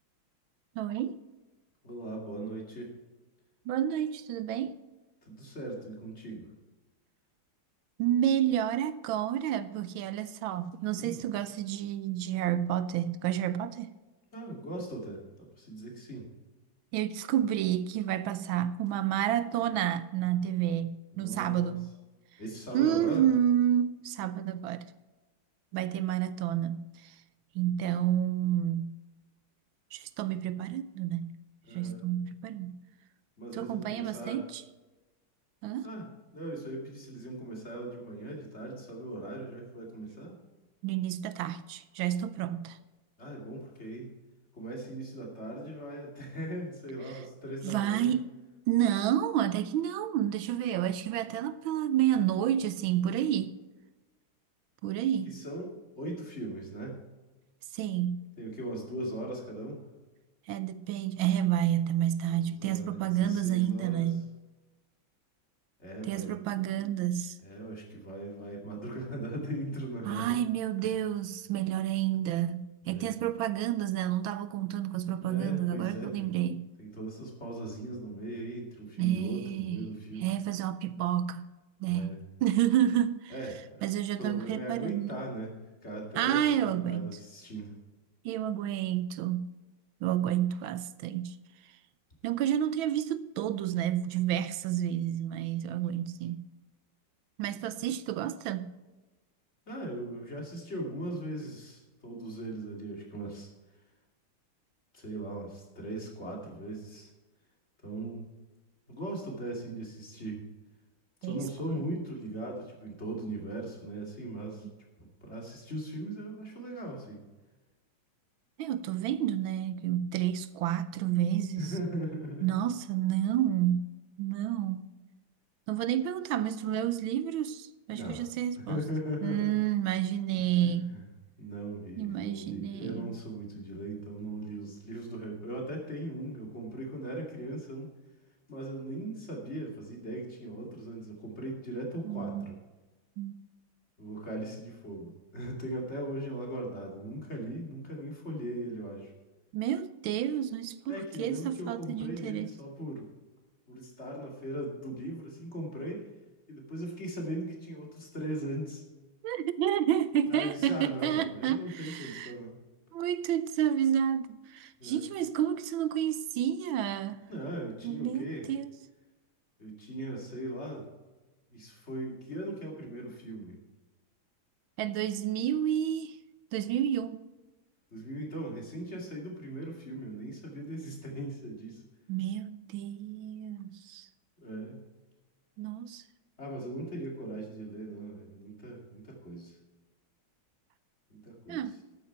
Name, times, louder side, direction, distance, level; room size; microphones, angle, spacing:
voice 1, 0.8-1.2 3.7-4.8 8.0-13.9 16.9-21.9 22.7-24.9 25.7-27.1 27.5-28.9 29.9-31.4 31.7-32.8 33.5-34.6 35.6-35.9 40.8-42.8 47.6-48.3 48.7-53.6 54.8-55.4 57.7-58.3 60.5-64.3 66.1-67.4 70.1-76.7 79.0-79.8 80.2-81.5 81.8-82.1 82.4-83.3 83.8-85.2 86.2-87.1 88.2-89.5 90.0-91.3 92.2-96.4 97.4-98.7 111.2-111.4 118.6-121.7 122.4-123.9 124.2-124.9 125.7-128.8 129.2-131.0 132.0-133.1 142.0-142.5 143.2-143.3 149.5-152.5 159.2-162.3 162.9-167.3 167.8-168.7 174.8-176.2 176.5-177.3 182.1-184.1 185.6-186.0 191.5-191.8, right 11 dB, 85° right, 1.4 m, -30 dB
voice 2, 1.8-2.9 5.2-6.5 10.9-11.2 14.3-16.3 21.1-21.7 22.4-23.3 31.7-32.0 33.4-34.5 35.8-40.4 43.2-44.1 44.5-48.1 55.2-57.0 58.4-59.8 62.3-64.1 65.8-66.4 67.4-70.4 70.8-70.9 72.8-73.1 75.2-76.4 76.8-80.3 81.9-82.2 83.3-83.8 84.2-85.6 85.8-87.7 99.7-103.5 104.9-107.1 107.8-108.3 108.9-110.4 111.2-114.6 115.0-117.2 121.6-122.6 127.9-128.2 128.5-129.7 130.3-131.1 131.4-137.9 138.5-142.6 144.0-149.1 150.9-153.1 153.7-156.1 156.5-158.8 160.3-162.6 164.8-165.0 167.3-168.5 169.6-170.9 171.5-173.6 177.9-181.8 184.4-184.8 186.4-189.6 191.1-191.7, right 1 dB, 35° left, 2.8 m, -39 dB
12.5 x 9.1 x 4.6 m
omnidirectional pair, 2.2 m